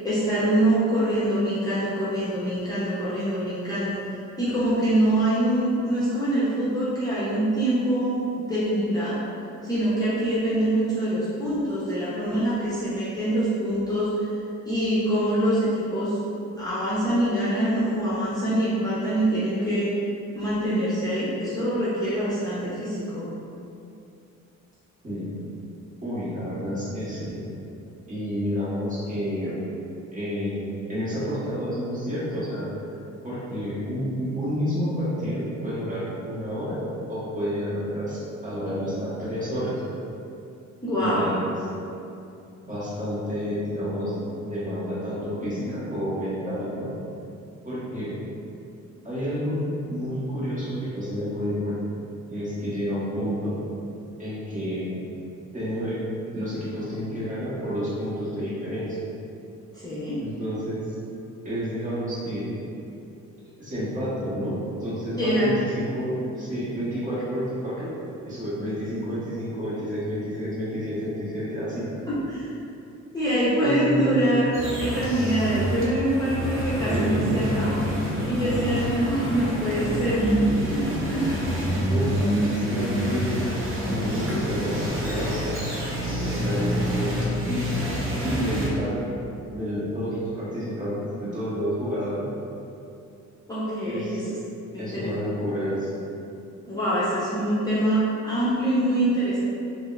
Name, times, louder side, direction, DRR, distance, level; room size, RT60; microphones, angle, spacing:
voice 1, 0.0-4.0 4.4-9.2 9.6-14.3 14.7-19.9 20.3-23.3 40.8-41.3 59.7-60.1 65.2-65.5 72.1-72.5 73.1-74.5 74.8-77.8 78.3-80.3 80.7-81.4 93.5-94.2 94.7-95.1 96.7-99.4, right 1 dB, 15° left, -11 dB, 0.7 m, -24 dB
voice 2, 26.0-27.4 28.1-29.5 30.1-32.7 33.2-36.8 37.1-39.7 41.0-41.5 42.6-44.2 44.4-46.9 47.6-48.1 49.0-49.6 49.9-51.8 52.3-53.6 54.2-54.9 55.5-56.0 56.3-59.0 60.2-60.8 61.4-62.5 63.6-64.5 64.8-67.9 68.2-71.8 73.6-74.1 76.8-77.2 81.6-83.4 83.9-85.4 86.2-88.0 88.2-89.0 89.5-92.3 93.8-94.3 94.8-95.9, equal, 25° right, -10 dB, 1.1 m, -29 dB
sound 1, 74.5-88.7, equal, 45° right, 0.8 m, -27 dB
3.4 x 2.1 x 2.4 m, 2.6 s
cardioid pair, 90°, 30 cm